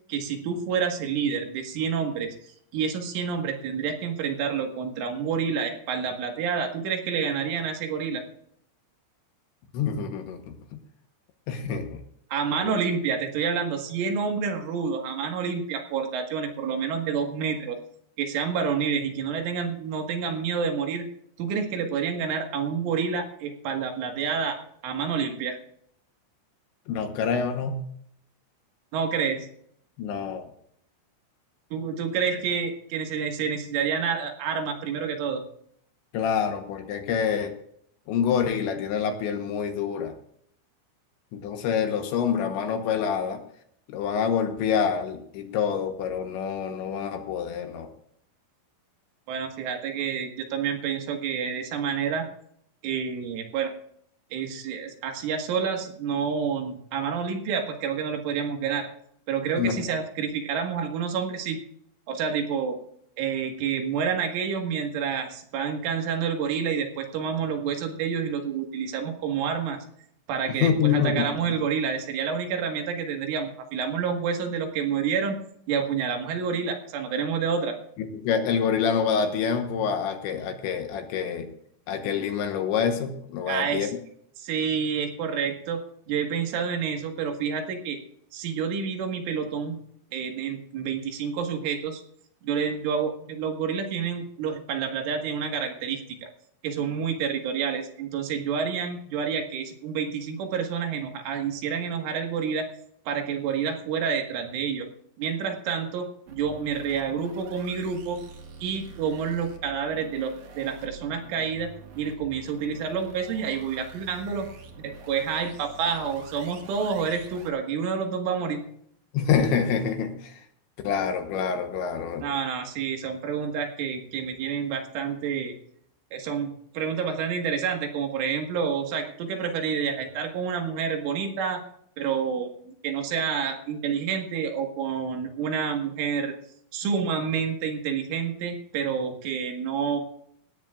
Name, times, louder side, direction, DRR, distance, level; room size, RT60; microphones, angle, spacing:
voice 1, 0.1-2.4 2.7-8.2 12.3-17.8 18.2-21.1 21.4-24.6 24.8-25.6 28.9-29.5 31.7-35.4 49.3-52.3 52.8-53.7 54.3-58.9 59.3-61.6 62.1-62.8 63.2-69.8 70.3-75.4 75.7-77.8 83.5-83.9 84.4-85.8 86.1-88.0 88.3-89.8 90.1-92.0 92.4-96.3 96.6-102.7 103.1-104.9 105.2-108.2 108.6-111.7 112.0-114.5 114.8-118.6 122.2-125.5 126.1-131.6 132.0-136.4 136.7-140.0, right 6 dB, 70° right, 3 dB, 4.1 m, -28 dB
voice 2, 9.7-10.6 11.5-12.0 12.6-12.7 26.9-27.8 30.0-30.5 36.1-37.5 38.1-40.1 41.3-43.4 43.9-47.9 59.6-59.8 70.5-71.6 78.0-81.5 81.9-83.9 119.1-120.4 120.8-122.3, left 7 dB, 70° left, 6 dB, 3.1 m, -26 dB
sound 1, 106.3-117.5, right 3 dB, 55° right, 2.2 m, -46 dB
18.5 x 14.0 x 2.5 m, 0.67 s
omnidirectional pair, 5.9 m